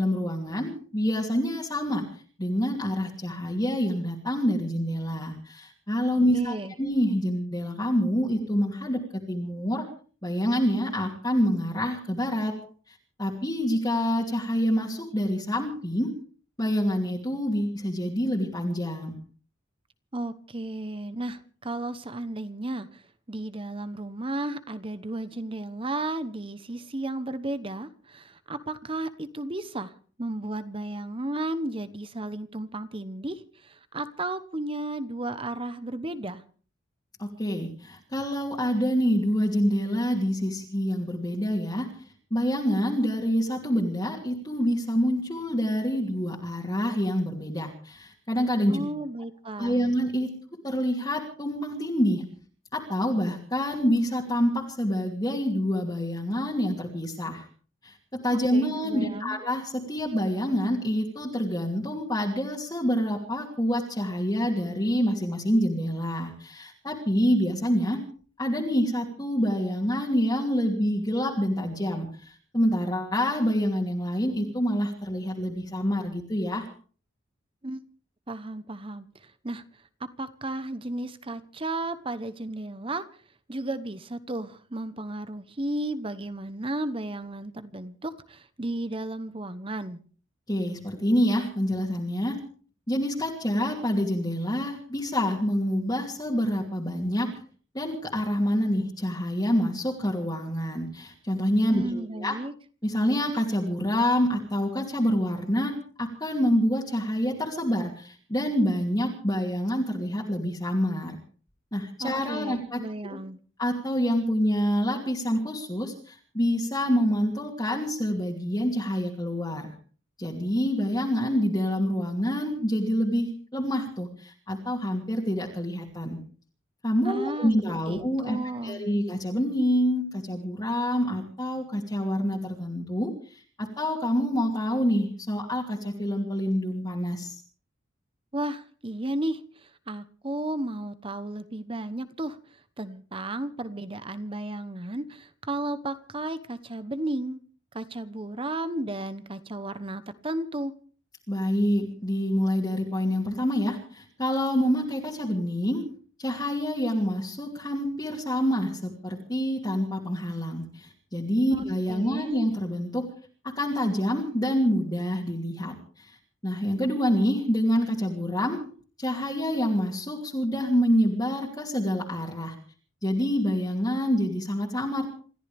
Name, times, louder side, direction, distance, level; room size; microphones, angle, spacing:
voice 1, 0.0-9.0 9.3-9.9 10.2-12.5 12.9-16.1 16.6-19.2 37.2-42.0 42.3-48.9 49.6-50.4 50.6-52.3 52.7-57.5 57.8-68.0 68.4-76.7 90.5-92.5 92.9-97.4 97.7-102.4 102.8-111.2 111.7-113.2 113.6-119.7 120.2-126.2 126.8-128.4 128.6-137.3 151.3-155.9 156.2-163.1 163.4-166.2 166.4-168.7 169.0-172.6 173.0-175.1, equal, 20° left, 2.7 m, -27 dB
voice 2, 6.3-6.7 20.1-23.0 23.3-29.9 30.2-36.4 48.7-49.8 58.3-59.4 77.6-77.8 78.3-79.6 80.0-83.0 83.5-90.0 101.7-102.5 112.0-113.4 127.0-127.5 127.9-128.9 138.3-142.4 142.8-147.4 147.7-150.7 161.5-162.4, right 1 dB, 25° right, 1.0 m, -34 dB
28.5 x 14.5 x 3.5 m
head